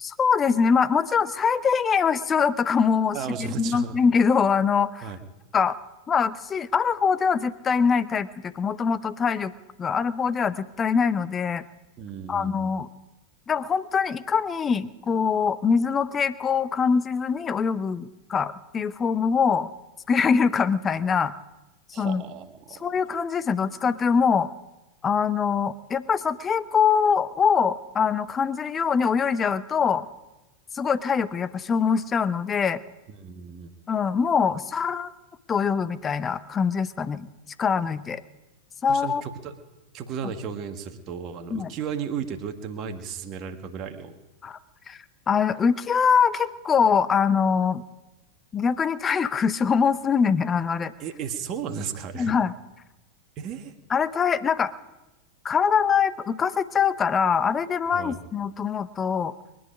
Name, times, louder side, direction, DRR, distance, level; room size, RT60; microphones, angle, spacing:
voice 1, 0.0-5.1 5.5-5.8 6.1-8.3 8.5-9.5 9.8-11.6 12.3-12.9 13.5-19.7 20.1-21.3 22.0-22.2 22.7-24.5 25.0-30.1 30.7-32.8 33.9-35.1 35.5-37.3 37.6-38.2 38.8-39.2 41.5-41.7 44.4-44.6 44.9-45.0 45.3-47.8 48.5-50.9 52.1-52.5 53.9-54.7 55.4-59.3, left 6 dB, 20° left, 15 dB, 0.7 m, -23 dB
voice 2, 3.1-4.0 5.0-5.2 12.0-12.7 21.9-22.8 33.2-33.7 38.9-39.5 39.9-44.2 51.0-52.3 53.4-53.7 57.9-58.2, right 7 dB, 35° right, 5 dB, 1.7 m, -34 dB
23.0 x 10.5 x 5.1 m, 1.0 s
figure-of-eight pair, 90°, 0 cm